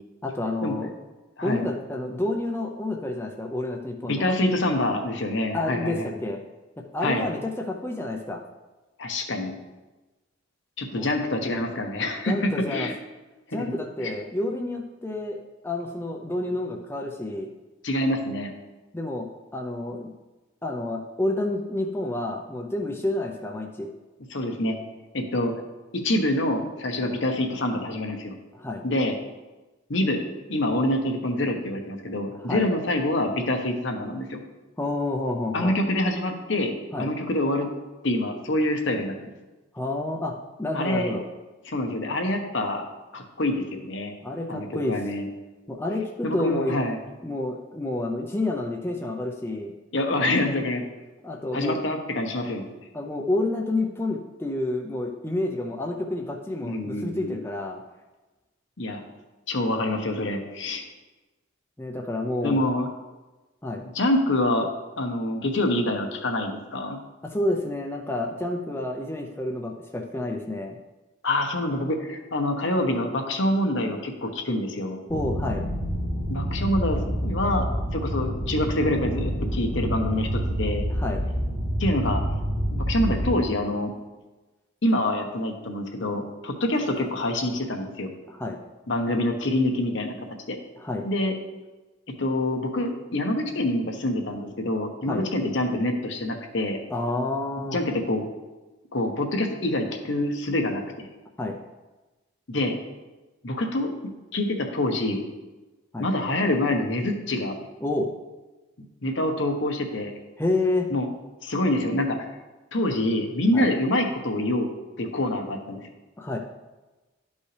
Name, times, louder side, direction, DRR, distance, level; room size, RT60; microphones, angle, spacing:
voice 1, 0.2-0.9 1.4-4.2 5.5-6.4 6.9-8.4 10.9-11.1 12.3-12.9 13.5-15.4 15.6-17.5 18.9-19.3 19.5-20.1 20.6-23.9 28.5-28.8 32.4-32.7 34.8-35.7 36.9-37.1 39.7-41.2 44.2-45.0 45.7-46.7 47.2-49.7 51.2-51.8 52.9-57.8 61.8-62.6 63.6-63.8 67.2-70.8 75.1-75.6 80.9-81.2 88.3-88.6 90.8-91.1 95.1-95.2 96.9-97.8 101.4-101.6 105.9-106.1 107.8-108.1 110.4-110.9 113.5-113.7 116.2-116.4, left 2 dB, 10° left, 1 dB, 0.5 m, -29 dB
voice 2, 1.4-1.7 4.1-6.1 7.0-7.3 9.0-9.5 10.8-13.0 13.5-13.6 14.0-14.1 17.8-18.5 24.3-24.8 25.1-25.5 26.0-28.3 28.8-29.1 29.9-30.2 30.5-34.4 35.5-36.7 37.0-37.7 38.0-39.3 40.7-41.2 41.7-42.8 43.1-44.1 44.5-45.3 46.2-47.0 49.9-50.8 51.5-52.7 56.6-57.3 58.8-59.0 59.5-60.8 62.4-62.9 63.9-64.7 65.0-67.0 71.2-75.0 76.3-77.7 77.9-80.8 81.8-82.2 82.7-83.9 84.8-88.1 88.9-90.1 90.5-90.6 91.0-91.3 92.2-96.8 97.6-98.2 98.9-101.1 102.5-102.8 103.4-103.9 104.3-105.2 106.0-107.6 109.0-110.1 110.9-111.1 111.4-112.3 112.7-114.7 115.0-115.8, left 1 dB, 60° left, 3 dB, 1.0 m, -26 dB
sound 1, 75.1-83.3, equal, 35° left, 2.0 m, -28 dB
12.0 x 5.4 x 3.3 m, 1.1 s
head